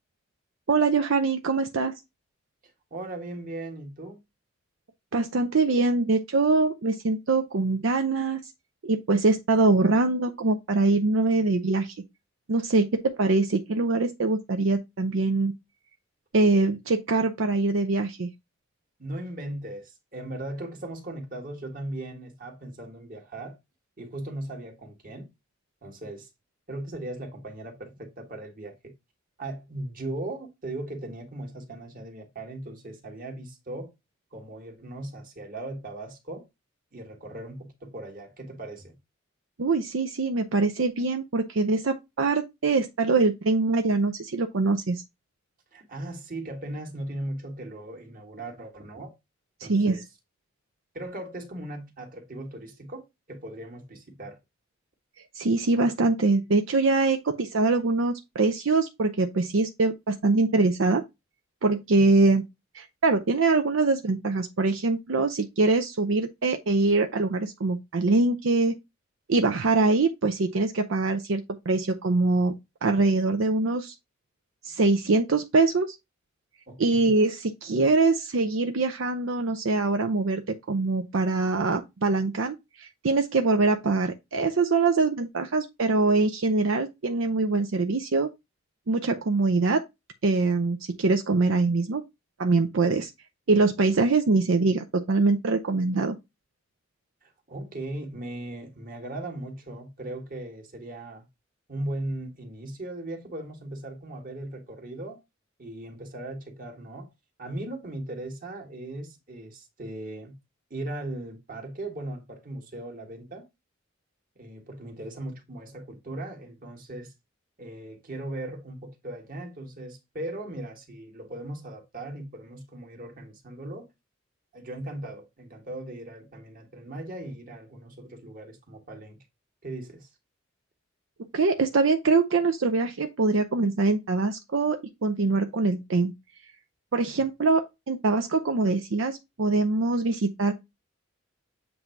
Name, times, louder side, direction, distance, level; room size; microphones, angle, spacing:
voice 1, 0.7-1.9 5.1-8.4 8.8-11.9 12.5-15.5 16.3-18.3 39.6-45.0 49.7-50.0 55.4-61.0 61.6-62.4 62.7-68.7 69.3-72.5 72.8-73.9 74.6-75.9 76.8-80.4 80.7-88.3 88.9-89.8 90.2-92.0 92.4-93.1 93.5-96.2 131.3-136.1 136.9-140.5, right 3 dB, 75° right, 0.6 m, -23 dB
voice 2, 2.9-4.2 19.0-23.6 24.0-25.3 25.8-26.3 26.7-28.9 29.4-33.9 34.3-36.5 36.9-39.0 45.7-49.1 49.6-50.0 50.9-54.4 55.7-55.9 76.7-77.2 97.2-101.3 101.7-105.2 105.6-107.1 107.4-110.4 110.7-113.5 114.4-117.1 117.6-123.9 124.5-129.2 129.6-130.1, right 1 dB, 45° right, 1.7 m, -38 dB
7.8 x 2.7 x 4.5 m
head